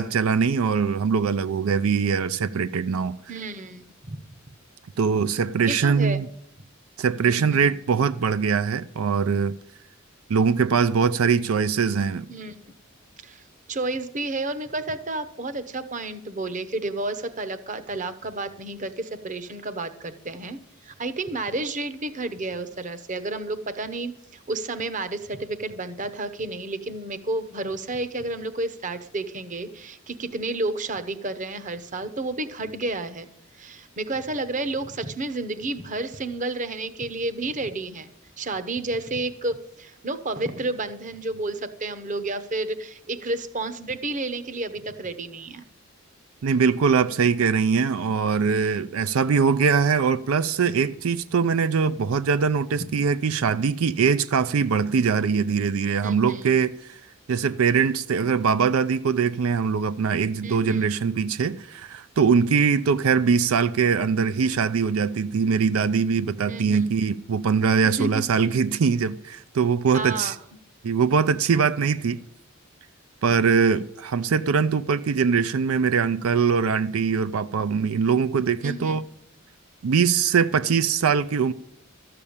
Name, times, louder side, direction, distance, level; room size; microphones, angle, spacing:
voice 1, 0.0-3.2 5.0-6.3 7.0-9.5 10.3-12.3 46.4-57.0 57.3-70.4 70.8-72.2 73.2-79.0 79.8-81.5, right 6 dB, 85° right, 0.4 m, -22 dB
voice 2, 3.3-4.2 5.7-6.3 7.3-7.8 12.3-12.6 13.2-13.4 13.7-20.6 20.8-33.3 33.5-38.1 38.4-45.6 56.0-56.5 60.4-60.9 66.5-66.8 67.8-68.2 69.9-70.3 78.6-79.0, right 2 dB, 35° right, 0.9 m, -31 dB
13.0 x 6.9 x 8.7 m
head